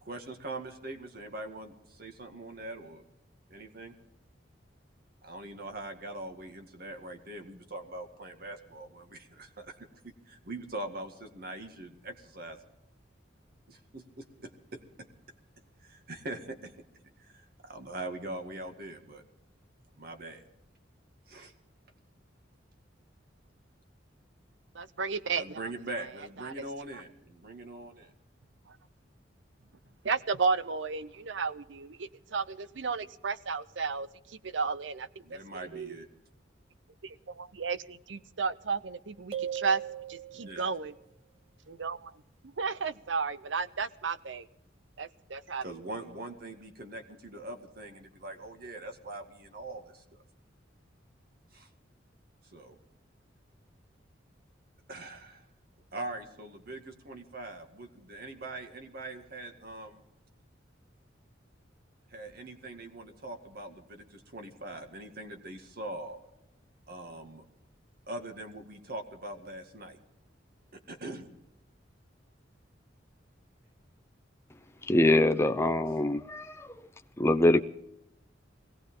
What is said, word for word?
Questions, comments, statements? Anybody want to say something on that or anything? I don't even know how I got all the way into that right there. We was talking about playing basketball when we we, we was talking about Sister Naisha exercising. I don't know how we got all the way out there, but my bad. Let's bring it back. Let's bring it back. Let's bring it on in. Bring it on in. That's the Baltimore, and you know how we do. We get to talking because we don't express ourselves. We keep it all in. I think that's that might be it. So when we actually do start talking to people we can trust, we just keep yeah. going and going. Sorry, but I, that's my thing. That's that's how. Because one one thing be connecting to the other thing, and it'd be like, oh yeah, that's why we in all this stuff. So. All right, so Leviticus twenty-five. Did anybody anybody had um had anything they want to talk about Leviticus twenty-five? Anything that they saw, um, other than what we talked about last night? Yeah, the um Leviticus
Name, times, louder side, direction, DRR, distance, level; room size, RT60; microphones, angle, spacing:
voice 1, 0.0-3.0 3.5-4.0 5.2-12.6 13.7-14.8 15.8-16.7 17.2-19.2 20.0-20.4 21.3-21.5 25.3-28.1 35.2-36.1 40.3-40.7 45.6-50.2 51.5-51.7 52.5-52.8 54.9-55.5 55.9-60.0 62.1-66.2 66.9-67.4 68.1-70.0 70.7-71.3, right 2 dB, 55° right, 5 dB, 2.0 m, -42 dB
voice 2, 24.7-25.7 26.4-26.6 26.9-27.0 30.0-35.4 35.7-36.0 37.0-39.8 40.1-40.9 41.7-42.1 42.4-44.5 45.0-45.9, right 5 dB, 75° right, 15 dB, 0.7 m, -33 dB
sound 1, 39.3-40.8, right 9 dB, 30° right, 1.2 m, -38 dB
voice 3, 74.8-76.8 77.2-77.6, left 1 dB, 15° left, 8 dB, 0.5 m, -24 dB
21.0 x 17.5 x 3.8 m, 0.86 s
head